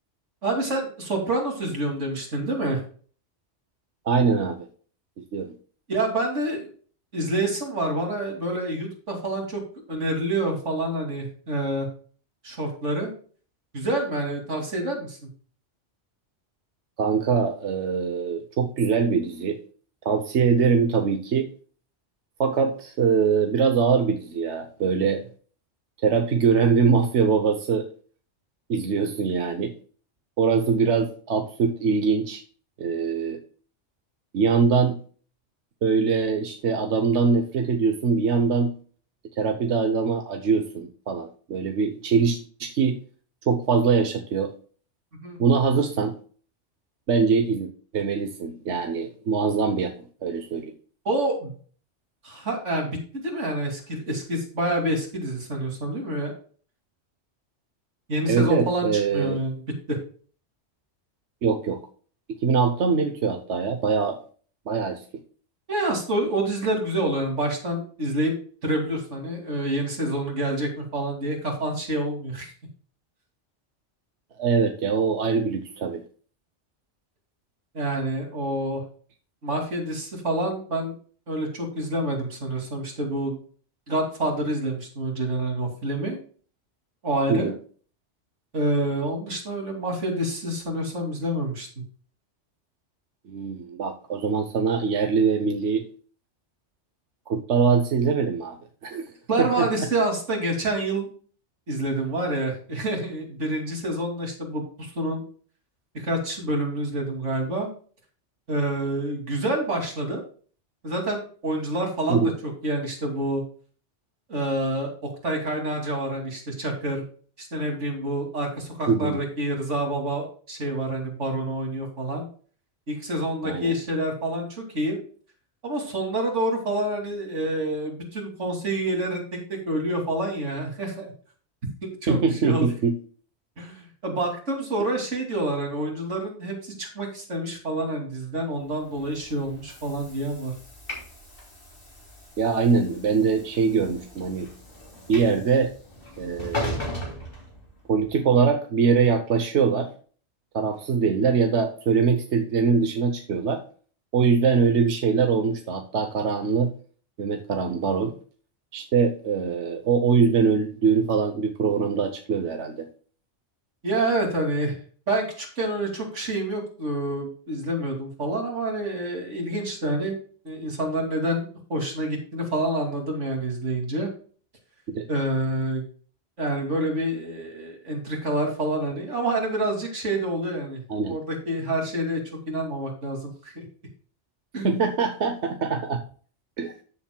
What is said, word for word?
Abi sen Sopranos izliyorum demiştin değil mi? Aynen abi. İzliyorum. Ya ben de izleyesim var. Bana böyle YouTube'da falan çok öneriliyor falan hani e, shortları. Güzel mi? Yani tavsiye eder misin? Kanka e, çok güzel bir dizi. Tavsiye ederim tabii ki. Fakat e, biraz ağır bir dizi ya. Böyle terapi gören bir mafya babası izliyorsun yani. Orası biraz absürt, ilginç. E, bir yandan böyle işte adamdan nefret ediyorsun. Bir yandan terapide adama acıyorsun falan. Böyle bir çelişki çok fazla yaşatıyor. Hı hı. Buna hazırsan bence izlemelisin. Yani muazzam bir yapım. Öyle söyleyeyim. O ha, e, bitti değil mi yani eski eski bayağı bir eski dizi sanıyorsan değil mi ya? Yeni Evet sezon evet. falan çıkmıyor e, yani bitti. yok yok. iki bin altıda mı ne bitiyor hatta ya? Baya baya eski. Ya aslında o, o diziler güzel oluyor. Yani baştan izleyip bitirebiliyorsun hani e, yeni sezonu gelecek mi falan diye kafan şey olmuyor. Evet ya, o ayrı bir lüks tabii. Yani o mafya dizisi falan ben öyle çok izlemedim sanıyorsam. İşte bu Godfather izlemiştim önceden hani o filmi. O Hı. ayrı. Ee, onun dışında öyle mafya dizisi sanıyorsam izlememiştim. Hmm, bak o zaman sana yerli ve milli Kurtlar Vadisi izlemedin mi abi? Kurtlar Vadisi aslında geçen yıl izledim var ya. Birinci sezonda işte bu Pusu'nun birkaç bölümünü izledim galiba. Ee, güzel başladı. Zaten oyuncular falan da Hı. çok iyi. Yani işte bu Ee, Oktay Kaynarca var hani işte Çakır işte ne bileyim bu arka Hı hı. sokaklardaki Rıza Baba şey var hani Baron'u oynuyor falan. İlk sezondaki Aynen. şeyler falan çok iyi. Ama sonlara doğru falan hani e, bütün konsey üyeleri tek tek ölüyor falan ya. Çok şey oldu. Ya baktım sonra şey diyorlar hani oyuncuların hepsi çıkmak istemiş falan hani diziden ondan dolayı şey olmuş falan diyen var. Ya aynen, ben de şey görmüştüm hani bir yerde e, politik olarak bir yere yaklaşıyorlar. Tarafsız değiller ya da söylemek istediklerinin dışına çıkıyorlar. O yüzden öyle bir şeyler olmuştu. Hatta Karahanlı, Mehmet Karahan Baron işte e, o, o yüzden öldüğünü falan bir programda açıklıyordu herhalde. Ya evet hani ben küçükken öyle çok şeyim yoktu, izlemiyordum falan ama hani e, ilginçti hani e, insanların neden hoşuna gittiğini falan anladım yani izleyince. Bir de, Ee, yani böyle bir e, entrikalar falan hani ama hani birazcık şey de oluyor yani aynen. oradaki her şeye de çok inanmamak lazım.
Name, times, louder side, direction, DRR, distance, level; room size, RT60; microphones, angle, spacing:
voice 1, 0.4-2.8 5.9-6.7 7.1-9.6 9.9-11.9 12.4-13.1 13.7-15.3 45.2-45.4 51.0-51.6 52.2-56.3 58.1-59.6 59.9-60.0 65.7-68.3 68.6-72.5 77.7-78.8 79.4-80.9 81.3-83.4 83.9-86.2 87.0-87.5 88.5-91.8 99.3-101.1 101.7-105.2 105.9-107.7 108.5-110.2 110.8-112.3 112.6-113.4 114.3-117.0 117.4-122.2 122.9-125.0 125.6-129.2 129.5-131.1 132.0-132.2 132.4-132.7 133.6-140.5 163.8-164.8 165.1-170.2 170.4-171.4 171.7-174.1 175.1-175.8 176.4-180.8 181.1-182.2 182.5-183.6 184.5-184.8, right 1 dB, 90° right, 1 dB, 3.0 m, -27 dB
voice 2, 4.1-4.7 5.2-5.5 17.0-19.6 20.0-21.5 22.4-25.2 26.0-27.9 28.7-29.7 30.4-32.4 32.8-33.4 34.3-35.0 35.8-38.7 39.4-43.0 43.4-44.5 45.4-46.1 47.1-49.9 50.2-50.7 58.3-59.4 61.4-61.8 62.4-64.2 64.7-65.0 74.4-76.0 87.3-87.5 93.3-95.8 97.3-98.6 98.8-99.1 99.4-99.7 112.1-112.3 118.9-119.2 123.4-123.8 132.1-132.9 142.4-144.5 145.1-145.7 146.2-146.8 147.9-149.9 150.5-153.6 154.1-156.7 157.2-158.1 158.7-162.9 174.9-175.1 180.9-181.2 184.6-186.0 186.6-186.7, right 5 dB, 70° right, 6 dB, 1.2 m, -23 dB
Train / Sliding door, 138.8-148.1, left 1 dB, 50° left, 3.0 m, -38 dB
14.0 x 7.3 x 2.3 m, 0.43 s
omnidirectional pair, 1.2 m